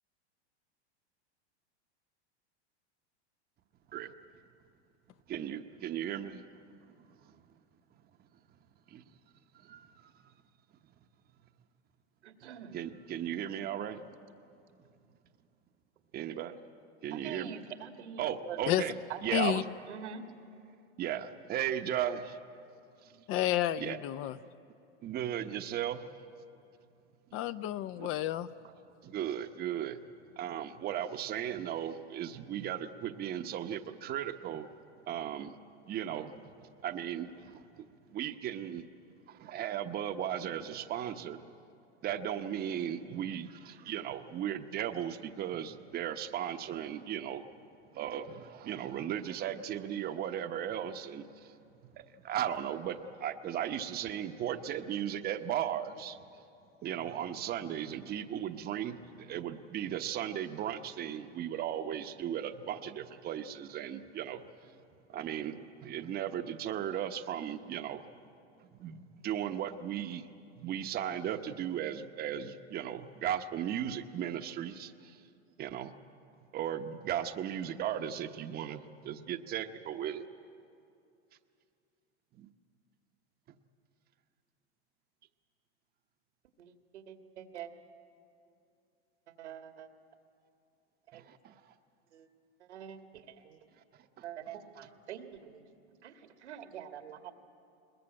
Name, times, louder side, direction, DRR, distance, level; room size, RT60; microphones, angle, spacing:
voice 1, 5.3-6.4 7.0-7.3 8.9-9.0 9.5-10.1 12.7-14.1 16.1-16.5 17.0-17.6 18.2-18.9 19.2-19.7 21.0-22.4 23.0-23.2 23.8-24.0 25.0-26.0 27.3-27.4 28.0-28.1 29.0-30.0 30.4-34.7 35.0-35.5 35.9-36.5 36.8-38.8 39.3-41.4 42.0-47.4 47.9-51.6 51.9-56.2 56.8-64.7 65.1-68.0 68.6-70.3 70.6-75.2 75.6-75.9 76.5-80.2 82.4-82.5 91.1-91.5 93.9-94.2, right 10 dB, 30° right, 8 dB, 0.9 m, -36 dB
voice 2, 12.2-12.8 17.1-18.8 19.1-19.5 19.9-20.3 86.6-87.7 89.4-89.9 91.1-91.2 92.1-92.3 92.6-93.6 94.2-95.6 96.0-97.3, right 8 dB, 85° right, 6 dB, 2.1 m, -45 dB
voice 3, 19.3-19.6 23.3-24.4 27.3-28.5, left 13 dB, 40° left, 13 dB, 0.7 m, -30 dB
21.5 x 20.5 x 8.8 m, 2.6 s
hypercardioid pair, 125°, 34 cm